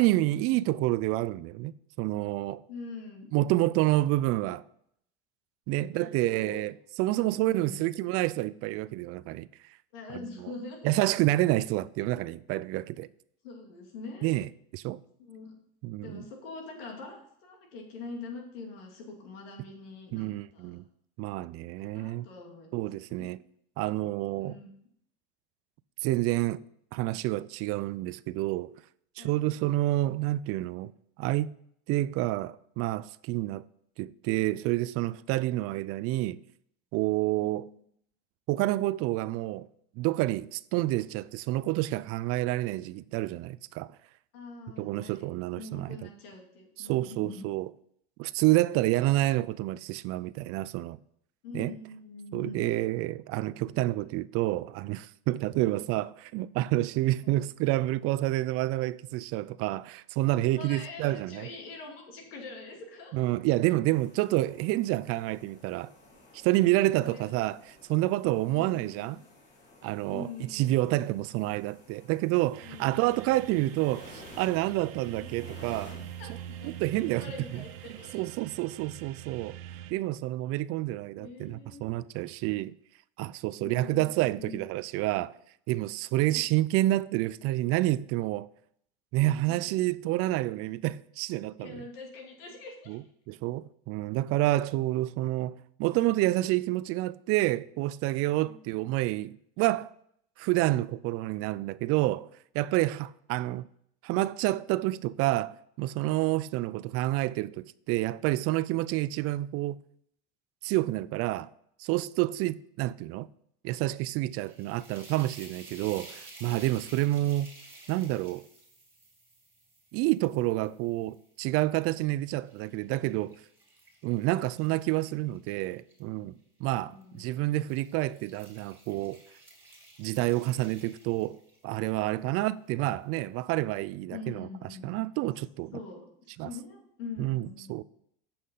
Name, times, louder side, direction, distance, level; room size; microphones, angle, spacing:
voice 1, 0.0-2.6 3.3-4.6 5.7-6.7 7.0-9.5 10.1-10.5 10.8-13.1 14.2-15.0 15.8-16.2 20.1-20.8 21.2-22.3 22.7-23.4 23.8-24.6 26.0-26.6 26.9-28.7 29.2-30.9 31.2-31.5 31.9-33.6 34.0-36.4 36.9-37.7 38.5-39.7 40.0-43.9 44.8-46.1 46.8-47.7 48.2-51.0 51.5-51.7 52.3-61.5 63.1-65.9 66.3-69.2 69.8-75.9 76.6-77.3 77.5-77.6 78.1-79.6 79.9-82.7 83.2-85.3 85.7-88.5 89.1-91.8 92.9-99.9 100.4-102.3 102.5-103.7 104.0-109.8 110.6-111.5 111.8-113.3 113.6-117.5 117.9-118.5 119.9-123.3 124.0-129.2 130.0-131.4 131.6-135.8 136.4-136.5 137.2-137.8, right 17 dB, 50° right, 0.4 m, -28 dB
voice 2, 2.7-3.3 6.0-6.6 7.4-7.9 9.9-10.8 13.4-14.3 15.2-15.5 16.0-20.8 21.8-22.9 23.2-23.3 24.4-24.7 29.2-29.5 37.4-37.8 44.3-45.3 45.5-47.5 51.4-52.7 55.6-55.8 57.2-57.4 60.6-63.3 66.7-67.3 68.5-69.2 70.1-70.8 72.6-73.1 75.0-75.3 76.2-76.7 77.1-78.2 81.1-81.9 83.6-84.6 86.3-86.5 89.4-89.8 91.6-93.0 98.4-98.6 124.6-124.8 126.7-127.2 134.1-134.9 135.7-136.0 136.4-137.8, left 3 dB, 85° left, 2.5 m, -44 dB
sound 1, 63.8-78.2, left 2 dB, 35° left, 3.8 m, -55 dB
sound 2, 72.5-79.9, right 11 dB, 85° right, 0.8 m, -45 dB
sound 3, 114.3-121.5 122.0-126.0 126.9-127.2 127.6-131.7, right 2 dB, 10° right, 2.5 m, -53 dB
8.3 x 5.8 x 5.4 m
supercardioid pair, 115°, 29 cm